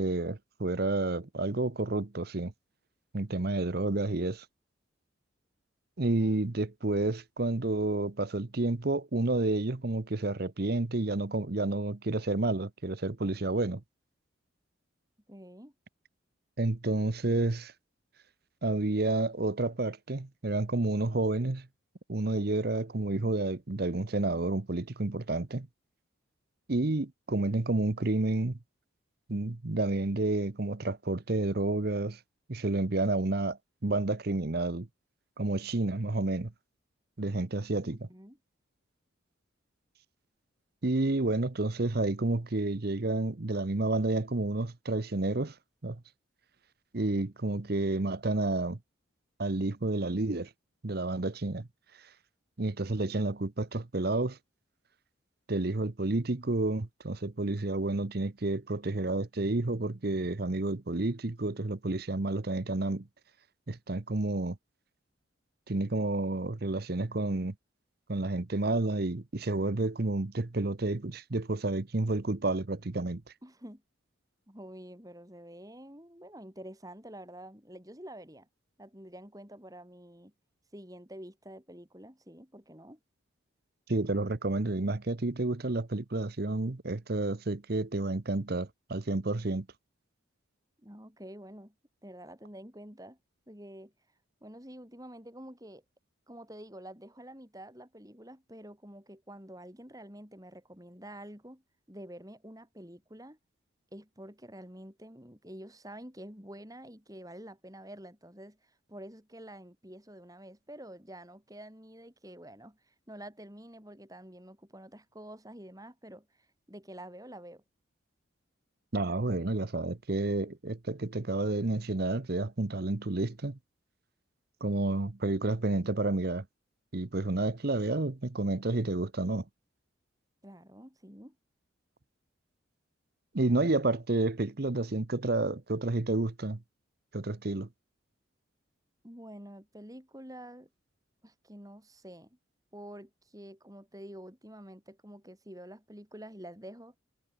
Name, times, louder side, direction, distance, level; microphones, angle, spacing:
voice 1, 0.0-2.5 3.1-4.4 6.0-13.8 16.6-17.7 18.6-21.7 22.1-25.7 26.7-28.6 29.3-32.2 32.5-34.9 35.4-36.5 37.2-38.0 40.8-45.5 45.8-46.0 46.9-48.8 49.4-50.5 50.8-51.7 52.6-54.4 55.5-63.0 63.7-64.6 65.7-67.5 68.1-73.2 83.9-89.7 118.9-123.6 124.6-126.4 126.9-129.4 133.3-136.6 137.1-137.7, right 2 dB, 50° right, 0.9 m, -30 dB
voice 2, 15.3-15.7 37.8-38.4 73.4-73.8 74.5-78.5 78.8-80.3 80.7-83.0 90.8-91.7 92.0-93.2 93.5-93.9 94.4-95.8 96.3-101.6 101.9-103.4 103.9-116.3 116.7-117.6 130.4-131.3 139.0-140.7 141.2-142.4 142.7-147.0, right 1 dB, 15° right, 5.3 m, -48 dB
head